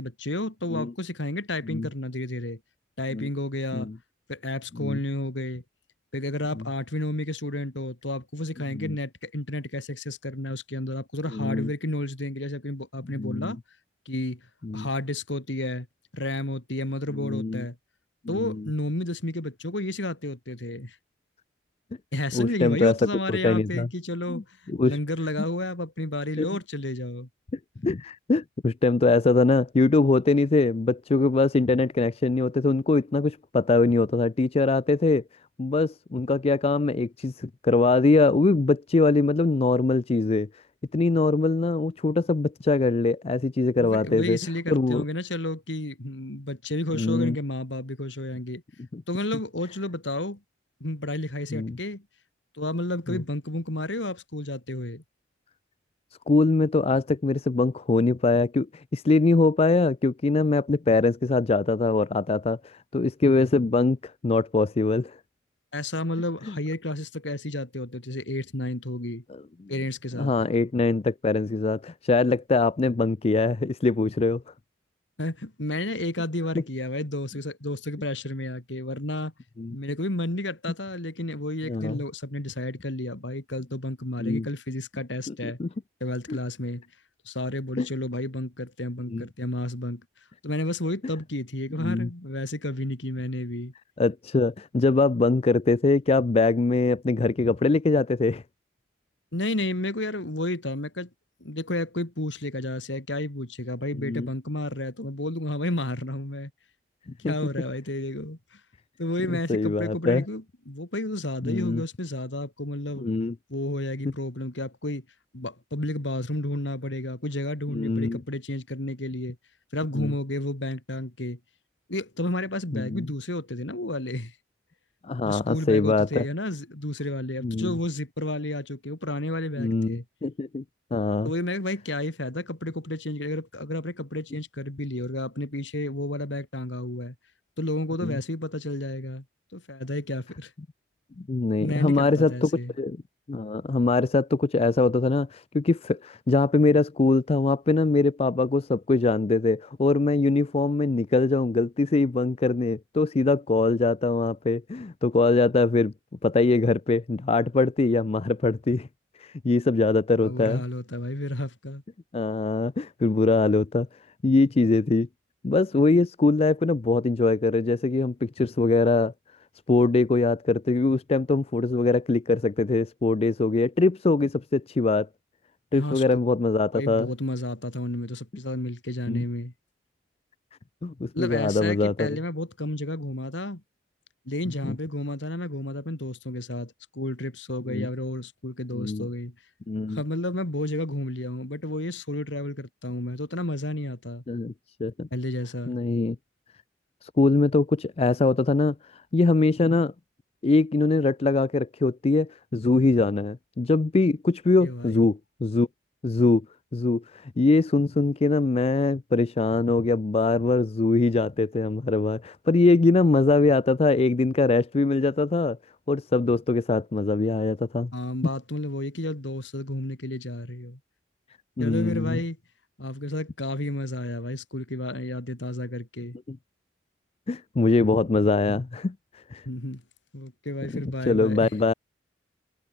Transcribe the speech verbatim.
बच्चे हो तो वो हम्म, आपको सिखाएंगे टाइपिंग हम्म, करना धीरे धीरे। हम्म, टाइपिंग हो गया, हम्म, फिर ऐप्स हम्म, खोलने हो गए। फिर अगर आप हम्म, आठवीं नौवीं के स्टूडेंट हो तो आपको वो सिखाएंगे हम्म, नेट इंटरनेट कैसे एक्सेस करना है, उसके अंदर आपको थोड़ा हम्म, हार्डवेयर की नॉलेज देंगे। जैसे आपने आपने बोला हम्म, कि हम्म, हार्ड डिस्क होती है, रैम होती है, मदरबोर्ड होता हम्म, है। तो हम्म। नौवीं दसवीं के बच्चों को ये सिखाते होते थे। ऐसा नहीं उस लगे टाइम भाई तो होता ऐसा था कुछ हमारे होता ही यहाँ नहीं पे था। कि चलो उस लंगर लगा हुआ है, आप अपनी बारी लो और चले जाओ। उस टाइम तो ऐसा था ना, यूट्यूब होते नहीं थे, बच्चों के पास इंटरनेट कनेक्शन नहीं होते थे, उनको इतना कुछ पता भी नहीं होता था। टीचर आते थे, बस उनका क्या काम है, एक चीज करवा दिया, वो भी बच्चे वाली मतलब नॉर्मल चीजें, इतनी नॉर्मल ना वो छोटा सा बच्चा कर ले ऐसी चीजें वो फिर करवाते वही थे। इसलिए और करते वो होंगे ना, चलो कि हम्म, बच्चे भी खुश हो गए, हम्म, उनके माँ बाप भी खुश हो जाएंगे। तो मतलब और चलो बताओ, हम्म, पढ़ाई लिखाई से हम्म, हटके, तो आप मतलब कभी हम्म। बंक बुंक मारे हो आप स्कूल जाते हुए? स्कूल में तो आज तक मेरे से बंक हो नहीं पाया, क्यों इसलिए नहीं हो पाया क्योंकि ना मैं अपने पेरेंट्स के साथ जाता था और आता था, तो इसकी वजह से बंक नॉट पॉसिबल। ऐसा मतलब हायर क्लासेस तक ऐसे ही जाते होते हो, जैसे एट्थ नाइन्थ होगी पेरेंट्स के साथ? हाँ, एट नाइन तक पेरेंट्स के साथ। शायद लगता है आपने बंक किया है इसलिए पूछ रहे हो। हैं? मैंने एक आधी बार किया भाई, दोस्तों के साथ, दोस्तों के प्रेशर में आके, वरना हम्म, मेरे को भी मन नहीं करता था। लेकिन वही एक दिन हाँ। लोग सबने डिसाइड कर लिया भाई कल तो बंक मारेंगे, हम्म, कल फिजिक्स का टेस्ट है ट्वेल्थ क्लास में। तो सारे बोले चलो भाई बंक करते हैं, बंक हम्म, करते हैं, मास बंक। तो मैंने बस वही तब की थी एक बार, हम्म। वैसे कभी नहीं की मैंने भी। अच्छा, जब आप बंक करते थे क्या आप बैग में अपने घर के कपड़े लेके जाते थे? नहीं नहीं, मेरे को यार वही था, मैं कहा देखो यार कोई पूछ लेगा जहाँ से, क्या ही पूछेगा भाई, बेटे हम्म। बंक मार रहा है तो मैं बोल दूंगा हाँ भाई मार रहा हूँ मैं, क्या हो रहा है भाई तेरे को। तो वही मैं ऐसे सही कपड़े बात कपड़े है। नहीं को, वो भाई वो ज्यादा ही हो गया, हम्म, उसमें ज्यादा आपको मतलब हम्म, वो हो जाएगी प्रॉब्लम कि आपको कोई पब्लिक बाथरूम ढूंढना पड़ेगा, कोई जगह ढूंढनी पड़ेगी हम्म, कपड़े चेंज करने के लिए। फिर आप हम्म, घूमोगे वो बैग टांग के। ये- तब हमारे पास बैग भी हम्म। दूसरे होते थे ना, वो वाले जो हाँ, स्कूल सही बैग होते बात थे है। है ना, ज- दूसरे वाले। अब तो जो हम्म, वो जिपर वाले आ चुके हैं, वो पुराने वाले बैग थे। हम्म। तो हाँ। वही मैं भाई क्या ही फायदा कपड़े कपड़े चेंज कर, अगर अगर आपने कपड़े चेंज कर भी लिए और अगर आपने पीछे वो वाला बैग टांगा हुआ है तो लोगों को तो हम्म। वैसे ही पता चल जाएगा। तो फायदा है क्या फिर। नहीं, मैं नहीं हमारे करता साथ था तो कुछ, ऐसे। हाँ, हमारे साथ तो कुछ ऐसा होता था ना, क्योंकि फ- जहाँ पे मेरा स्कूल था वहाँ पे ना मेरे पापा को सब कुछ जानते थे, और मैं यूनिफॉर्म में निकल जाऊँ गलती से ही बंक करने तो सीधा कॉल जाता वहाँ पे। तो कॉल जाता, फिर पता ही है घर पे डांट पड़ती या मार पड़ती। ये सब ज्यादातर बड़ा होता बुरा है। हाल होता है भाई फिर आपका। हाँ, फिर बुरा हाल होता। ये चीजें थी। बस वही है, स्कूल लाइफ को ना बहुत इंजॉय कर रहे हैं, जैसे कि हम पिक्चर्स वगैरह स्पोर्ट डे को याद करते हैं, क्योंकि उस टाइम तो हम फोटोज वगैरह क्लिक कर सकते थे। स्पोर्ट डेज हो गए, ट्रिप्स हो गई, सबसे अच्छी बात ट्रिप्स हाँ वगैरह स्कूल में बहुत मजा आता भाई था। बहुत मजा आता था उनमें, तो सबके साथ मिलके हम्म, जाने में। उसमें मतलब ज्यादा ऐसा है कि मजा आता था। पहले मैं बहुत कम जगह घूमा था, लेकिन जहाँ हम्म, पे घूमा था ना, मैं घूमा था अपने दोस्तों के साथ। स्कूल ट्रिप्स हो गई हम्म, या फिर और स्कूल के दोस्त हम्म, हो गई। हाँ मतलब मैं बहुत जगह घूम लिया हूँ, बट वो ये सोलो ट्रैवल करता हूँ मैं, तो उतना मज़ा नहीं आता हम्म। अच्छा। पहले जैसा। नहीं, स्कूल में तो कुछ ऐसा होता था ना, ये हमेशा ना एक इन्होंने रट लगा के रखी होती है, जू ही जाना है। जब भी कुछ भी हो, ये भाई जू, जू, जू, जू। ये सुन सुन के ना मैं परेशान हो गया, बार बार जू ही जाते थे हम हर बार। पर ये कि ना मजा भी आता था, एक दिन का रेस्ट भी मिल जाता था, और सब दोस्तों के साथ मजा भी आ जाता था। हाँ बात तो मतलब वही कि जब दोस्त से घूमने के लिए जा रहे हो। चलो फिर हम्म। भाई, आपके साथ काफ़ी मज़ा आया भाई स्कूल की बा- यादें ताज़ा करके। मुझे बहुत मजा आया। ओके भाई, फिर बाय चलो, बाय बाय। बाय।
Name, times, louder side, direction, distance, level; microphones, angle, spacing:
voice 1, 0.0-2.6 3.0-3.9 4.3-5.6 6.1-13.6 14.1-14.4 14.7-15.9 16.1-17.7 18.3-21.0 22.1-27.3 43.8-48.6 49.1-50.4 50.8-52.0 52.6-55.0 65.7-69.2 69.7-70.3 75.2-79.3 79.7-85.6 86.0-86.8 87.2-90.0 90.4-93.7 99.3-101.1 101.4-106.5 107.3-108.6 109.0-113.1 113.5-115.0 115.3-119.4 119.7-121.4 121.9-124.3 125.2-130.0 131.2-137.1 137.6-139.2 139.5-140.5 141.6-142.7 160.2-161.8 175.7-176.0 176.7-179.5 181.1-183.6 184.3-189.3 189.9-194.2 195.1-195.8 204.6-205.0 217.9-220.8 221.6-222.4 222.8-226.2 229.4-229.8 230.1-231.5, left 1 dB, 85° left, 3.1 m, -31 dB
voice 2, 11.3-11.7 13.2-13.6 14.6-14.9 17.1-17.6 18.3-18.6 22.3-23.0 23.3-23.9 24.3-25.0 26.4-26.5 27.8-35.2 35.6-40.6 40.9-44.4 44.7-45.0 46.9-47.4 48.9-49.0 51.5-51.8 53.1-53.2 56.3-65.2 69.3-69.4 70.2-74.4 76.5-76.6 79.6-79.8 81.7-82.0 84.2-84.5 85.3-85.7 86.3-86.4 87.8-87.9 89.1-89.2 91.8-92.1 94.0-98.4 104.0-104.3 107.2-107.3 109.3-110.2 111.4-111.8 113.0-113.3 117.7-118.2 119.9-120.1 122.7-123.0 125.0-126.2 127.4-127.8 129.6-130.6 130.9-131.3 138.0-138.2 141.3-142.5 142.8-143.0 143.3-155.9 156.2-158.9 159.2-160.6 162.1-163.9 164.2-165.1 165.4-169.1 169.7-175.1 175.7-177.1 179.1-179.2 180.8-182.2 184.5-184.7 187.7-187.9 188.7-189.1 189.7-190.0 194.3-194.5 194.8-195.1 195.7-196.2 197.0-199.9 200.4-205.7 206.0-206.4 206.7-215.6 215.9-217.9 221.6-222.2 226.3-226.4 227.3-229.4 230.7-231.7, left 3 dB, 35° left, 0.4 m, -23 dB
head